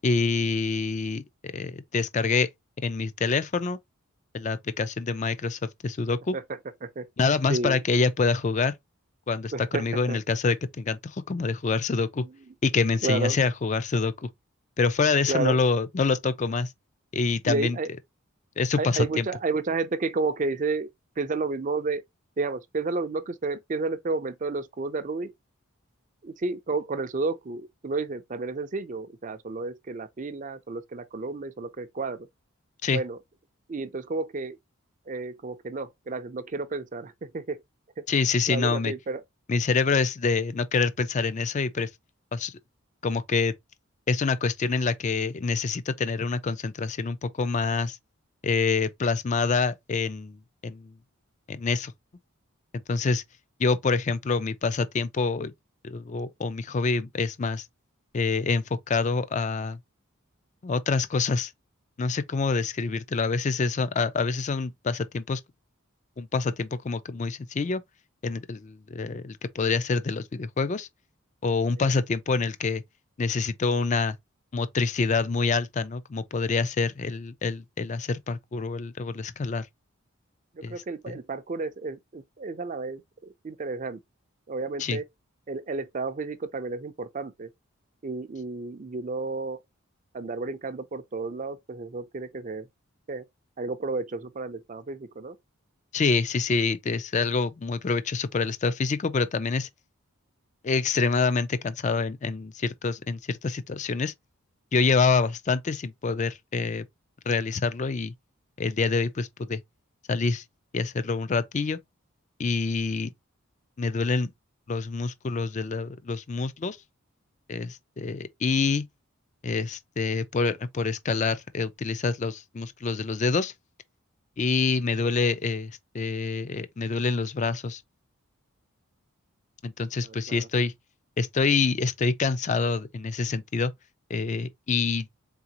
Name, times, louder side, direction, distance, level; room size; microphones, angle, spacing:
voice 1, 0.0-2.5 2.8-3.8 4.3-6.4 7.2-8.7 9.3-12.3 12.6-14.3 14.8-16.7 17.1-17.8 18.6-19.3 32.8-33.0 38.1-38.9 39.5-41.9 42.3-42.6 43.0-43.5 44.1-48.0 48.4-50.9 51.5-51.9 52.9-53.2 53.6-55.5 55.8-57.7 58.1-59.8 60.6-61.5 62.0-65.4 66.2-67.8 68.2-70.9 71.4-72.8 73.2-74.2 74.5-79.7 80.6-81.2 84.8-85.0 95.9-99.7 100.6-104.1 104.7-106.8 107.3-108.1 108.6-109.6 110.1-110.4 110.7-111.8 112.4-113.1 113.8-114.3 114.7-116.8 117.5-118.8 119.4-123.5 124.4-127.8 129.6-130.7 131.2-133.7 134.1-135.1, left 4 dB, 35° left, 0.4 m, -26 dB
voice 2, 6.3-7.1 7.5-7.8 9.5-10.2 12.2-12.3 13.0-13.4 15.3-15.6 17.4-17.9 18.8-20.9 21.2-22.0 22.4-25.3 26.2-32.3 32.9-33.2 33.7-34.6 35.1-37.6 38.0-38.1 38.5-39.2 71.7-71.9 80.6-84.0 84.5-85.0 85.5-87.5 88.0-89.6 90.1-92.7 93.1-93.3 93.6-95.4 130.0-130.5, right 3 dB, 35° right, 0.5 m, -31 dB
3.9 x 3.7 x 2.9 m
head